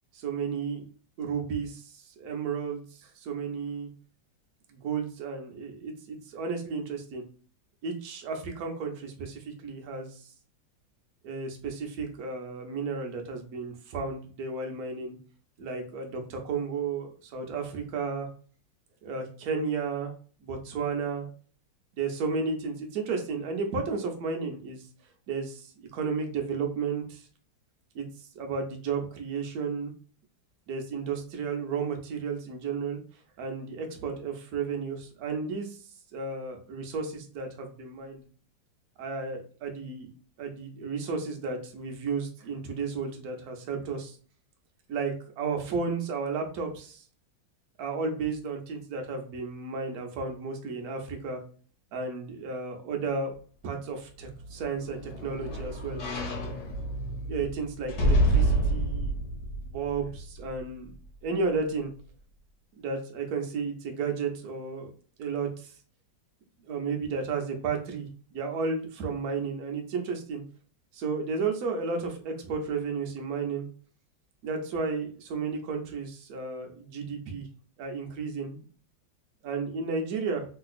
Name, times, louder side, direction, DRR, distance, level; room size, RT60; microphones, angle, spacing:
voice 1, 0.1-0.8 1.2-1.8 2.2-2.8 3.2-3.9 4.7-7.2 7.8-10.2 11.2-15.1 15.6-18.3 19.0-20.1 20.4-21.2 22.0-24.8 25.3-27.2 27.9-28.1 28.3-29.9 30.7-33.0 33.4-35.8 36.1-38.2 39.0-40.1 40.4-44.1 44.9-47.0 47.8-51.4 51.9-53.3 53.6-56.0 57.3-59.2 59.6-60.9 61.2-61.9 62.8-64.9 65.2-65.7 66.7-70.4 70.9-73.7 74.4-77.5 77.8-78.6 79.4-80.4, right 4 dB, 60° right, 3 dB, 1.1 m, -33 dB
sound 1, 54.4-60.6 61.0-61.1, right 1 dB, 65° left, 1.4 m, -28 dB
3.2 x 2.9 x 2.4 m, 0.43 s
omnidirectional pair, 2.1 m